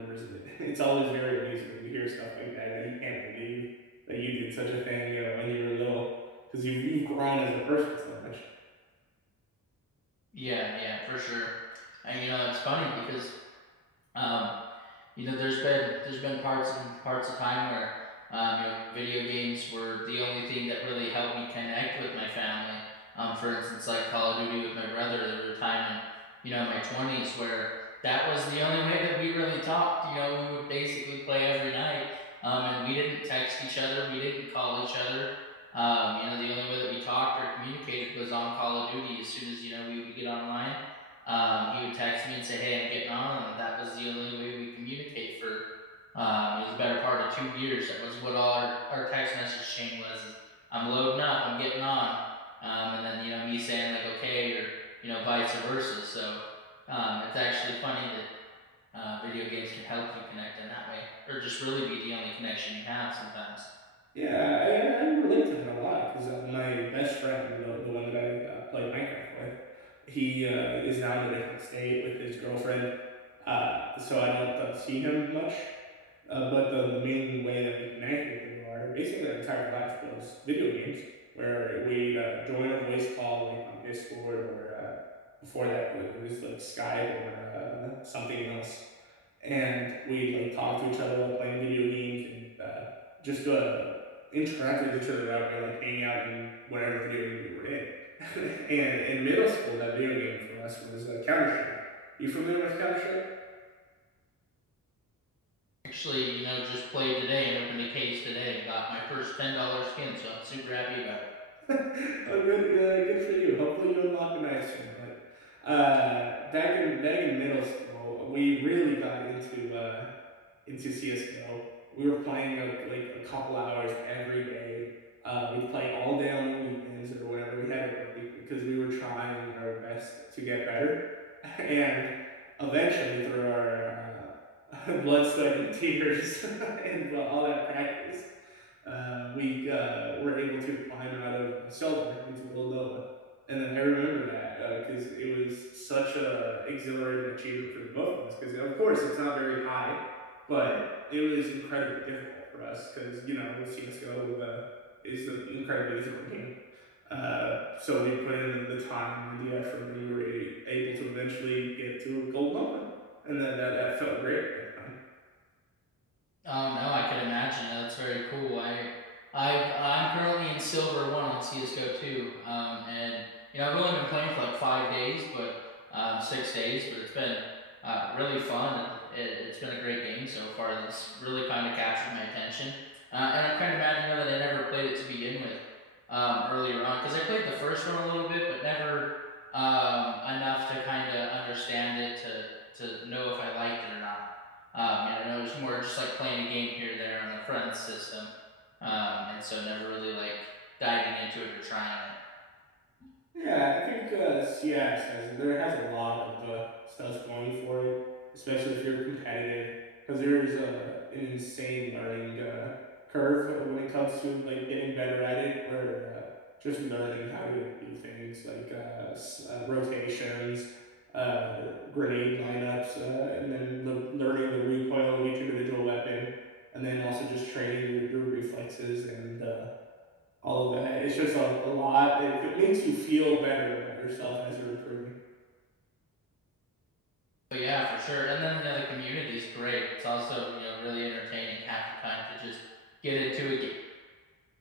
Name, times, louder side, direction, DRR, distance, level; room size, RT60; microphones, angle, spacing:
voice 1, 0.0-3.6 4.1-6.0 6.5-8.4 64.1-72.9 73.4-75.7 76.2-81.0 81.3-84.9 85.4-88.8 89.4-92.8 93.2-93.9 94.3-97.8 98.2-101.7 102.2-103.2 111.6-120.1 120.7-121.6 121.9-124.8 125.2-131.0 131.4-132.1 132.6-134.3 134.7-138.2 138.4-143.0 143.5-149.9 150.5-150.8 151.1-154.6 155.0-156.5 156.7-162.8 163.2-164.9 203.3-206.6 207.0-207.9 208.3-209.7 210.1-212.7 213.1-216.3 216.6-220.6 221.1-226.3 226.7-229.7 230.4-235.1, right 2 dB, 45° right, -5 dB, 0.6 m, -31 dB
voice 2, 10.3-11.5 12.0-13.3 14.1-17.9 18.3-26.0 26.4-27.6 28.0-35.3 35.7-40.8 41.3-45.6 46.1-50.3 50.7-52.2 52.6-54.7 55.0-56.4 56.9-58.2 58.9-63.7 105.9-111.3 166.4-168.9 169.3-173.2 173.5-177.4 177.8-182.7 183.1-185.5 186.1-189.0 189.5-192.5 192.7-194.2 194.7-198.3 198.8-200.5 200.8-202.1 237.5-242.6 243.0-243.7, equal, 25° left, -7 dB, 0.5 m, -32 dB
2.2 x 2.0 x 3.6 m, 1.5 s
wide cardioid pair, 165°, 36 cm